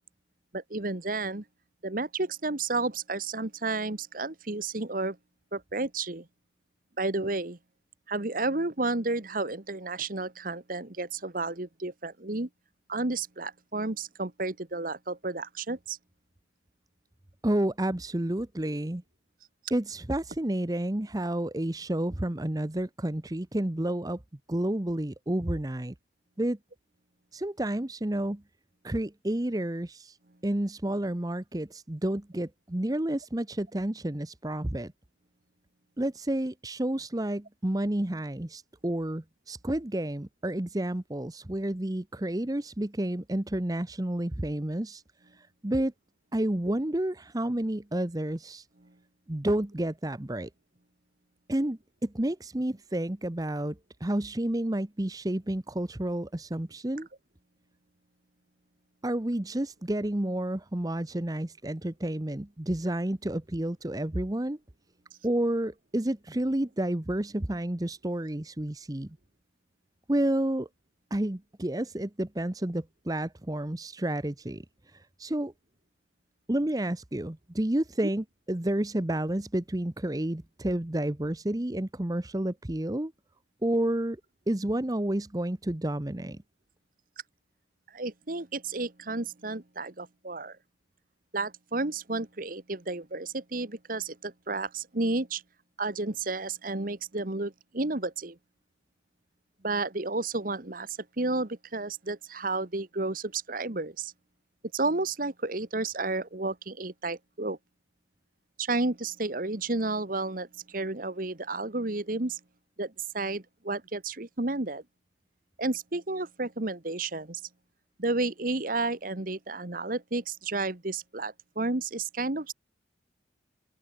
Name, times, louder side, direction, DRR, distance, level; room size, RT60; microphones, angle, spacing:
voice 1, 0.5-1.4 1.8-5.2 5.5-6.3 7.0-7.6 8.1-12.5 12.9-16.0 48.8-48.9 87.9-90.6 91.3-95.4 95.8-98.4 99.6-104.1 104.7-107.6 108.6-112.4 112.8-114.8 115.6-117.4 118.0-122.5, right 3 dB, 50° right, 1.4 m, -32 dB
voice 2, 17.4-19.0 19.7-24.2 24.5-25.9 26.4-26.6 27.3-28.4 28.8-30.2 30.4-34.9 36.0-45.0 45.4-45.9 46.3-48.6 49.3-50.5 51.5-57.1 59.0-64.6 65.2-69.2 70.1-70.7 71.1-74.6 74.9-75.5 76.5-83.1 83.6-84.2 84.5-86.4, right 1 dB, 20° right, 0.9 m, -30 dB
open air
head